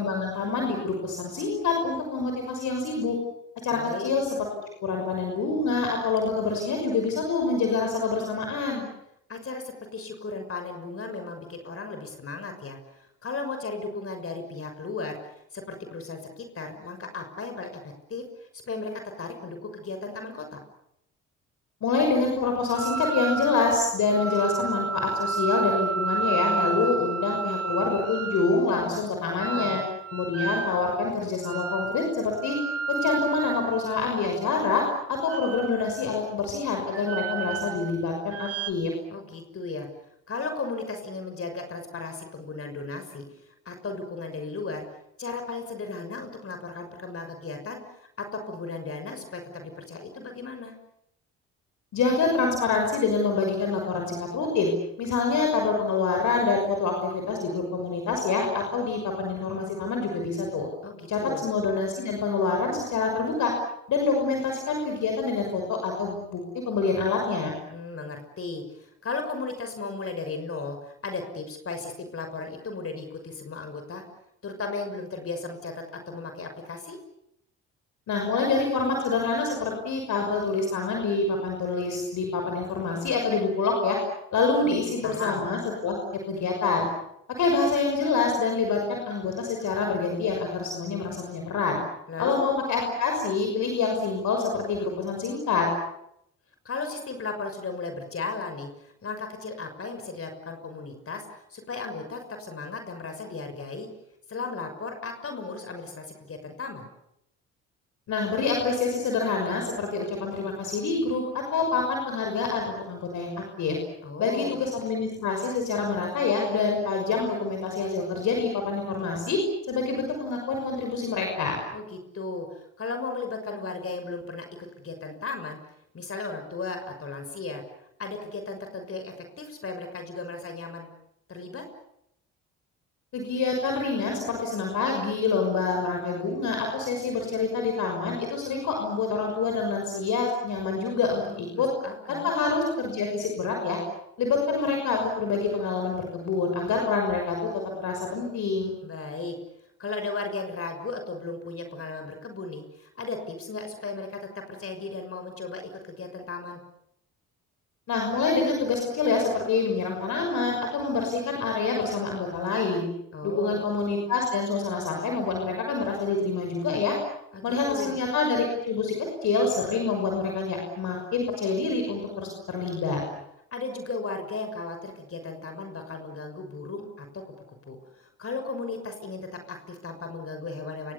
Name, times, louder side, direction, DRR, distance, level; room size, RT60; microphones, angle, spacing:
voice 1, 0.0-3.2 3.6-4.4 4.8-8.8 21.8-29.8 30.1-32.6 32.9-34.8 35.1-38.9 51.9-54.7 55.0-60.7 61.1-63.5 63.9-67.5 78.1-84.0 84.3-86.0 86.3-86.9 87.4-91.8 92.2-95.7 108.1-111.2 111.5-113.8 114.2-119.4 119.7-121.6 133.1-141.7 142.1-143.8 144.2-148.7 157.9-162.8 163.2-166.9 167.4-168.9 169.2-173.0, left 4 dB, 65° left, 2 dB, 6.1 m, -26 dB
voice 2, 3.7-4.1 9.3-15.2 15.5-20.6 28.7-29.8 39.1-39.9 40.3-44.8 45.2-50.7 60.8-61.4 67.7-74.0 74.4-77.0 84.6-85.4 92.1-92.4 96.6-103.9 104.3-106.9 114.0-114.6 121.7-125.6 125.9-127.6 128.0-130.9 131.3-131.6 141.3-142.3 148.8-149.4 149.8-156.6 163.1-163.6 167.3-168.0 173.5-180.9, left 4 dB, 45° left, 6 dB, 6.2 m, -36 dB
sound 1, 22.8-23.7 24.1-28.5 29.4-30.8 31.4-32.0 32.3-34.6 35.2-36.0 36.9-38.0 38.3-38.7, right 4 dB, 45° right, 7.8 m, -31 dB
29.0 x 25.5 x 7.1 m, 0.78 s
supercardioid pair, 60°, 32 cm